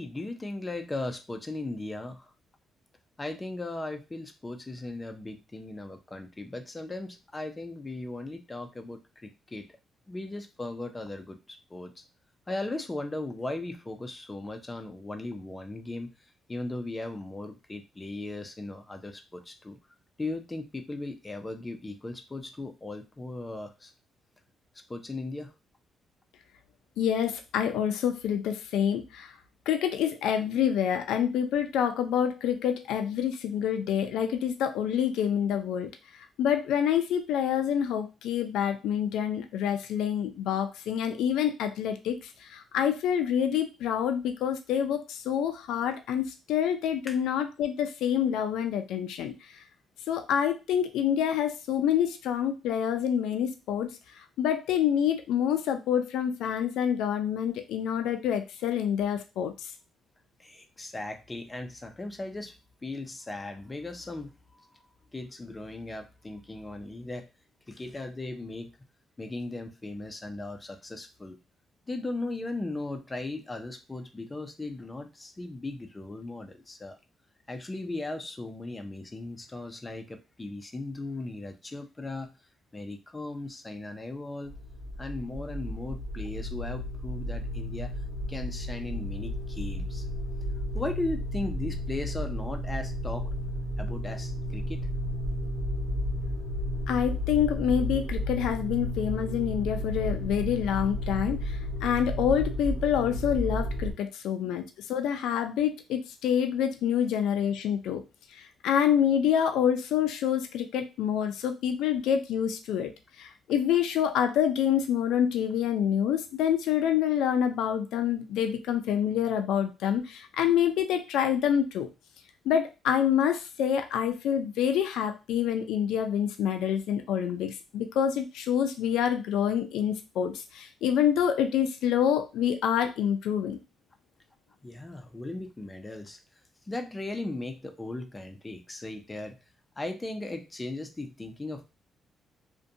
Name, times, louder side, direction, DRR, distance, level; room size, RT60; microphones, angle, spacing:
voice 1, 0.0-2.2 3.2-9.7 10.1-11.9 12.5-16.1 16.5-19.8 20.2-23.9 24.9-25.5 47.1-47.2 60.4-62.6 62.8-64.3 64.6-64.7 65.1-67.3 67.7-68.7 69.2-71.4 71.9-77.0 77.5-82.3 82.7-84.5 85.0-87.9 88.3-90.0 90.7-93.3 93.8-94.9 104.4-104.5 134.6-136.2 136.7-139.4 139.8-141.7, left 2 dB, 20° left, 6 dB, 0.4 m, -37 dB
voice 2, 27.0-29.3 29.7-35.9 36.4-42.2 42.5-49.3 50.1-53.9 54.4-59.5 96.9-104.6 104.9-108.0 108.6-112.9 113.2-121.9 122.5-133.6, left 9 dB, 85° left, 7 dB, 0.3 m, -27 dB
sound 1, 84.5-103.9, equal, 55° right, 0.8 m, -33 dB
2.5 x 2.2 x 2.6 m, 0.27 s
cardioid pair, 90°, 0 cm